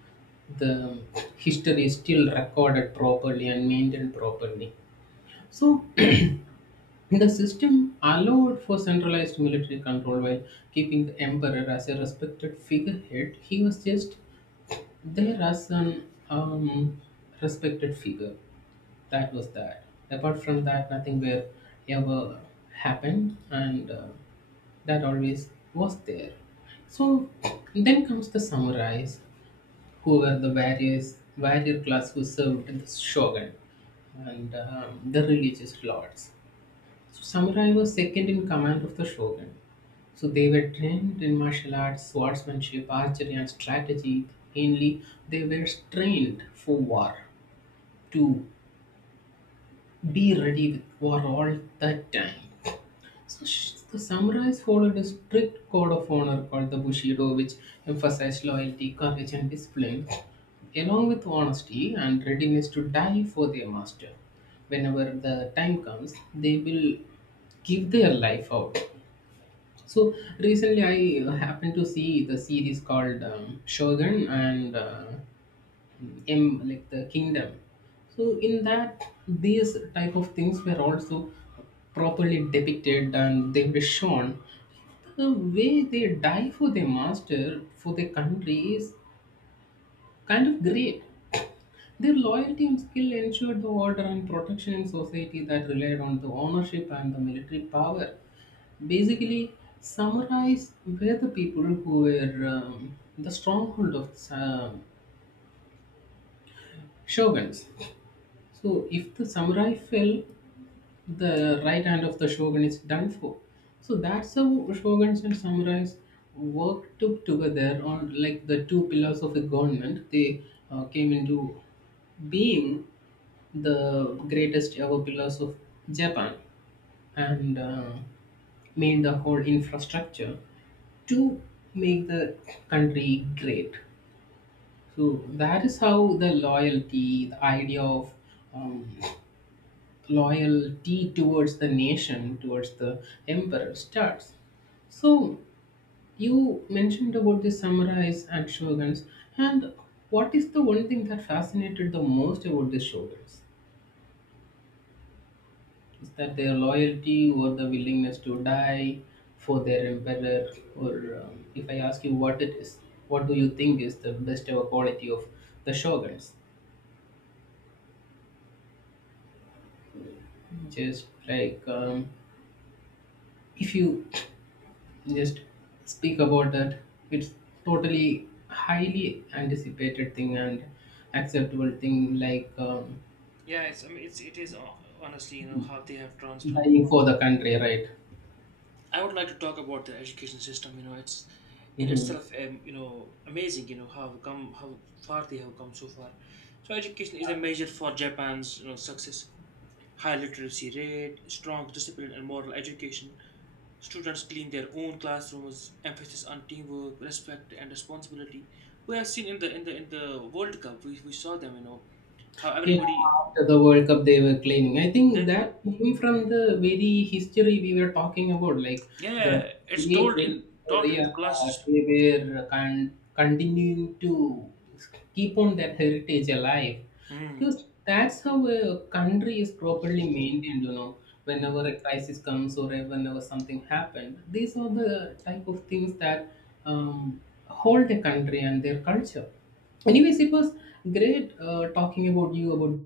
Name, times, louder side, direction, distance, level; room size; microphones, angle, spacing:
voice 1, 0.5-4.7 5.2-6.6 7.1-14.1 14.7-16.0 16.3-16.9 17.4-18.3 19.1-19.8 20.1-24.1 24.8-25.4 25.7-26.3 26.7-29.2 30.0-31.1 31.4-33.5 34.1-36.3 37.1-39.6 40.2-44.3 44.5-47.2 48.1-48.4 50.0-52.8 53.3-60.2 60.7-64.1 64.7-67.0 67.6-68.9 69.9-75.2 76.0-77.6 78.2-81.3 81.5-81.6 81.9-84.6 85.2-88.9 90.3-91.0 91.3-91.5 91.8-98.1 98.8-99.5 100.0-102.9 103.2-104.8 106.5-107.9 108.6-110.2 110.6-110.7 111.1-113.3 113.9-115.9 116.3-120.3 120.7-121.6 122.2-122.8 123.5-125.5 125.9-126.4 127.1-128.0 128.8-130.4 131.1-131.4 131.7-133.8 135.0-138.0 138.5-139.1 140.1-144.2 144.9-145.4 146.2-149.7 150.1-153.2 156.2-159.0 159.4-162.7 163.1-165.2 165.7-166.3 169.9-170.2 170.5-172.1 173.6-174.3 174.6-174.7 175.0-175.3 176.0-176.8 177.1-177.3 177.7-178.2 178.5-183.0 185.5-185.7 186.4-187.8 191.8-192.1 197.2-197.3 212.7-219.4 219.8-220.3 220.7-222.9 223.2-224.5 225.2-226.7 227.0-227.5 227.9-230.9 231.3-236.2 236.6-237.2 237.5-239.2 239.8-242.8, left 2 dB, 50° left, 0.7 m, -25 dB
voice 2, 183.5-186.7 188.9-199.2 200.0-203.3 203.8-211.8 212.4-213.1 215.1-215.5 216.2-216.3 219.0-220.4 220.7-221.6 227.1-227.5 229.8-230.4 231.3-231.6, right 3 dB, 35° right, 0.5 m, -35 dB
5.0 x 2.7 x 3.0 m
head